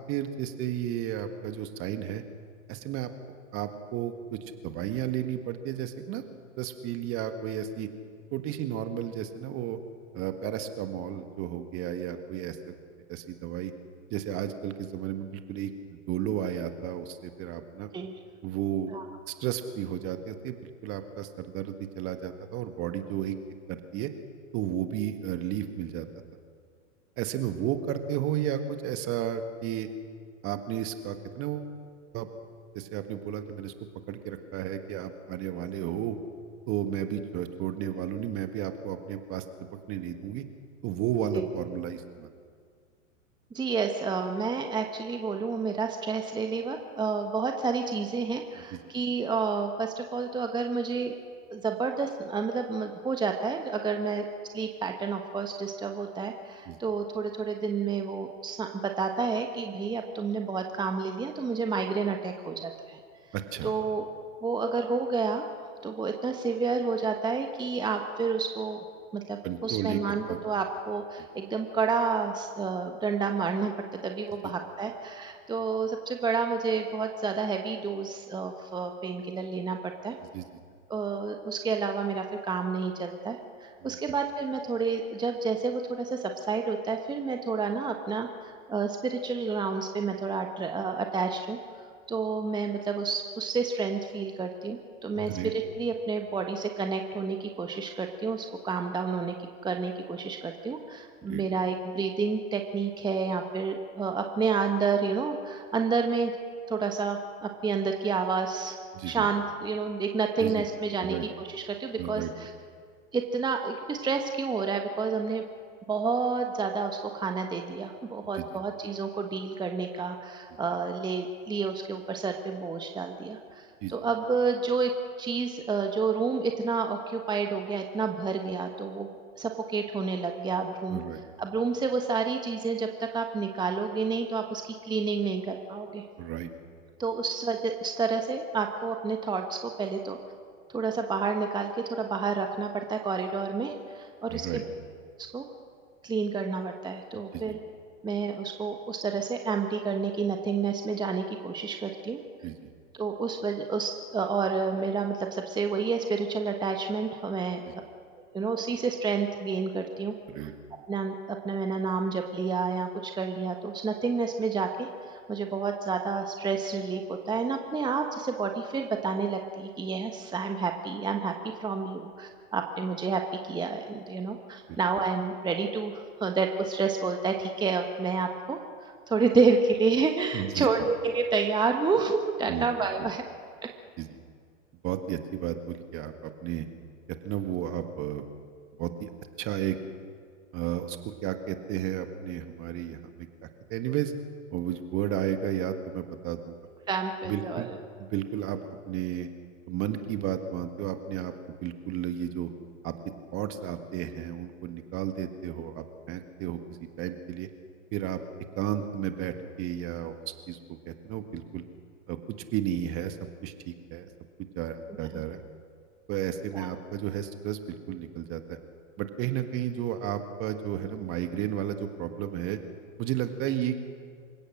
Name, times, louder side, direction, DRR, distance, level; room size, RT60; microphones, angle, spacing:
voice 1, 0.1-2.2 2.7-3.1 3.5-6.2 6.6-7.9 8.3-9.8 10.1-12.6 13.1-13.7 14.1-17.9 18.4-18.9 19.3-20.6 20.8-23.4 23.7-24.1 24.5-26.1 27.2-29.9 30.4-31.7 32.1-32.3 32.7-33.7 34.1-36.2 36.7-39.4 39.9-40.4 40.8-42.3 48.7-48.8 56.7-56.8 63.3-63.7 69.4-70.4 80.3-80.4 83.8-84.0 95.1-95.5 101.2-101.4 108.9-109.2 110.4-110.6 111.0-111.2 112.0-112.3 118.3-118.4 123.8-123.9 130.9-131.2 136.2-136.5 144.3-144.6 147.3-147.6 152.4-152.5 157.6-157.7 160.3-160.5 174.7-174.8 180.3-180.7 182.5-182.7 184.0-184.1 184.8-186.7 187.1-188.2 188.8-189.1 189.4-189.8 190.5-193.0 193.4-194.1 194.5-196.5 197.2-197.7 198.0-199.3 199.7-201.3 201.6-202.5 202.8-202.9 203.3-206.6 207.0-207.5 207.9-208.2 208.6-210.2 210.5-210.6 210.8-211.6 212.1-213.2 213.4-214.1 214.4-215.4 216.1-218.6 219.0-222.6 223.0-223.9, right 11 dB, 35° right, 8 dB, 1.7 m, -33 dB
voice 2, 43.5-51.2 51.5-54.3 54.5-63.0 63.6-64.1 64.4-65.5 65.8-68.8 69.1-79.8 80.0-80.2 80.9-91.6 92.1-106.3 106.7-108.8 109.0-112.5 113.1-115.4 115.9-136.0 137.0-140.2 140.7-144.6 145.2-145.4 146.0-147.6 148.0-152.2 153.0-157.6 158.3-160.5 160.9-171.3 171.6-183.2 196.9-197.8 215.1-215.2 216.5-216.7, right 5 dB, 10° right, 5 dB, 1.3 m, -30 dB
27.5 x 17.0 x 6.4 m, 2.1 s
hypercardioid pair, 115°, 39 cm